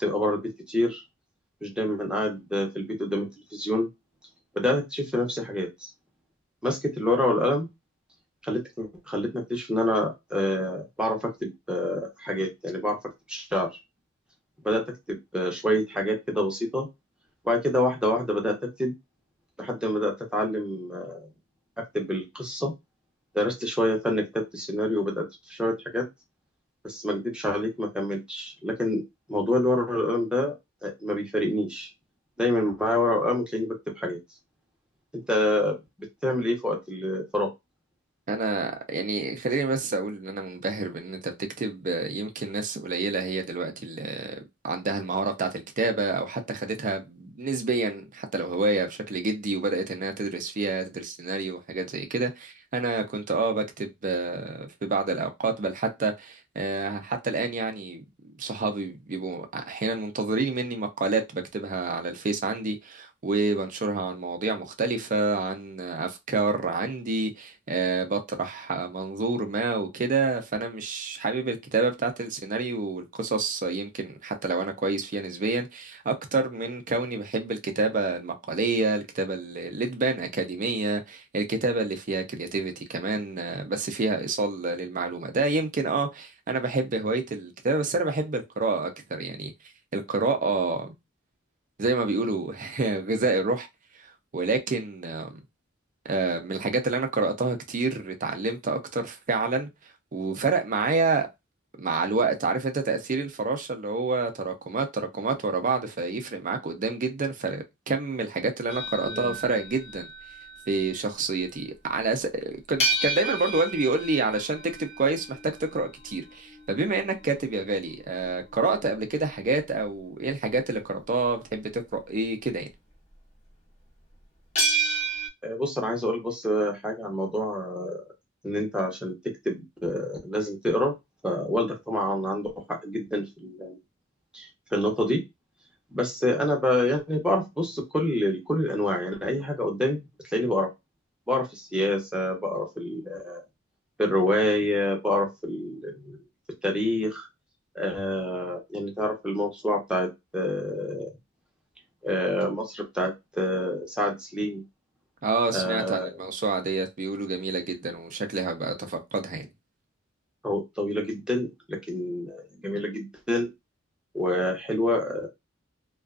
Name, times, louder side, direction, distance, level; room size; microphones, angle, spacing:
voice 1, 0.0-0.4 0.7-1.0 1.6-3.9 4.6-5.9 6.6-7.7 8.5-13.0 13.3-13.7 14.6-16.9 17.4-18.9 19.6-21.3 21.8-22.7 23.3-26.1 26.8-29.0 29.3-30.5 30.8-31.9 32.4-34.2 35.3-35.8 36.2-37.5 109.1-109.3 125.4-128.0 128.4-129.1 129.4-131.0 131.2-133.8 134.3-135.2 135.9-140.0 140.3-140.7 141.3-143.4 144.0-146.2 146.6-147.3 147.7-150.1 150.3-151.1 152.0-154.6 155.5-156.1 160.4-163.5 164.1-165.3, left 1 dB, 5° right, 0.7 m, -27 dB
voice 2, 38.3-58.0 58.4-89.5 89.9-90.9 91.8-93.7 94.3-95.3 96.1-99.7 100.1-101.3 101.8-110.1 110.7-122.7 155.2-159.5, right 3 dB, 40° right, 0.5 m, -28 dB
sound 1, 108.7-110.9 112.8-119.5 124.6-125.3, right 2 dB, 35° left, 0.7 m, -31 dB
2.5 x 2.3 x 2.3 m
head